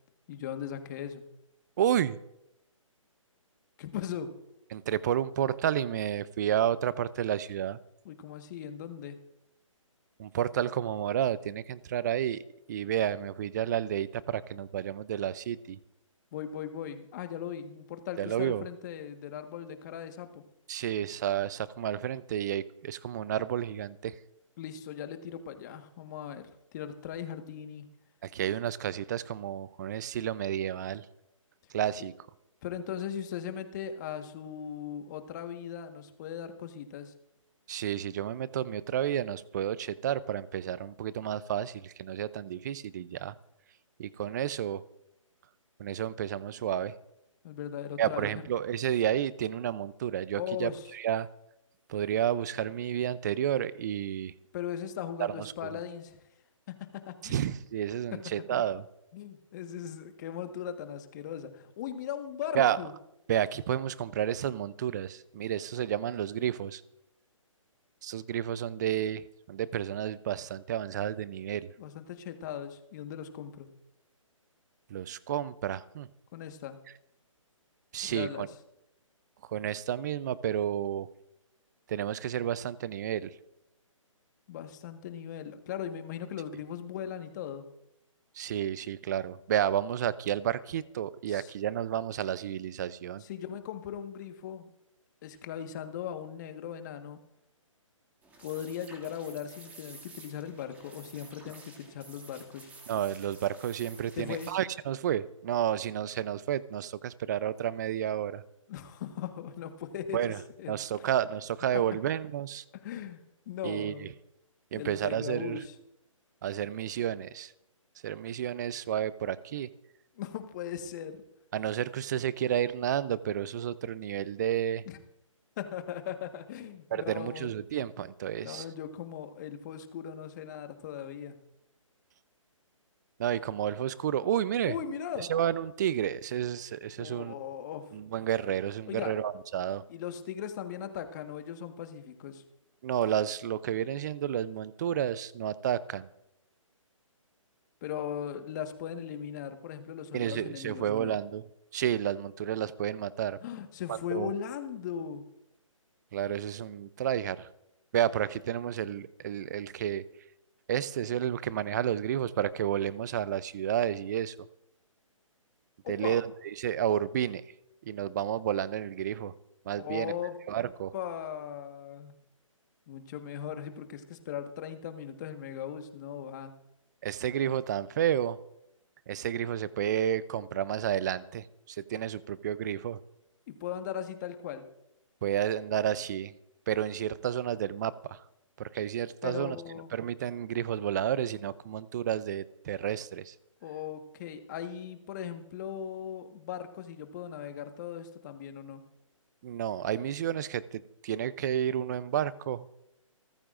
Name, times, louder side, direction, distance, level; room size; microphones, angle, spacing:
voice 1, 0.3-1.2 3.8-4.3 8.0-9.2 16.3-20.4 24.6-26.4 26.7-27.9 32.6-37.1 47.4-48.4 50.3-50.8 54.5-56.2 56.7-57.4 59.1-62.9 71.8-73.7 76.3-76.8 78.0-78.5 84.5-87.6 91.3-91.5 93.2-94.7 95.2-97.2 98.4-102.7 104.2-104.5 108.7-110.3 110.6-110.7 112.7-114.1 114.7-115.6 120.2-121.2 124.9-125.0 125.6-127.5 128.4-131.4 134.6-135.3 137.0-137.9 138.9-139.1 139.9-142.4 147.8-151.1 153.4-155.2 165.8-166.2 169.8-170.4 170.9-172.1 172.9-176.5 183.5-184.6 189.2-189.9 193.6-198.8, left 9 dB, 35° left, 1.5 m, -38 dB
voice 2, 1.8-2.2 4.7-7.8 10.2-12.4 12.7-15.8 18.2-18.7 20.7-24.2 28.2-31.1 31.7-32.1 37.7-43.3 44.0-44.8 45.8-46.9 48.0-51.3 51.9-54.3 55.2-55.7 57.2-58.8 62.5-62.8 63.3-66.8 68.0-71.7 74.9-76.1 77.9-78.5 79.5-81.1 81.9-83.4 88.3-93.2 102.9-108.4 110.1-110.4 110.7-112.6 113.6-114.1 114.7-115.6 116.4-117.5 118.0-119.7 121.5-124.8 126.9-128.6 133.2-134.7 135.2-137.3 137.9-139.8 142.8-146.1 150.1-151.4 151.7-153.4 153.9-154.3 156.1-157.5 157.9-160.1 160.7-164.5 165.9-166.2 166.5-167.4 167.8-169.3 169.7-170.1 170.5-170.9 177.0-178.4 179.1-183.0 185.2-186.3 186.7-188.2 188.6-189.6 189.9-193.3 199.4-202.7, right 10 dB, 35° right, 0.5 m, -31 dB
sound 1, 98.2-104.5, right 3 dB, 10° right, 2.3 m, -52 dB
28.0 x 14.0 x 2.6 m
figure-of-eight pair, 145°, 17 cm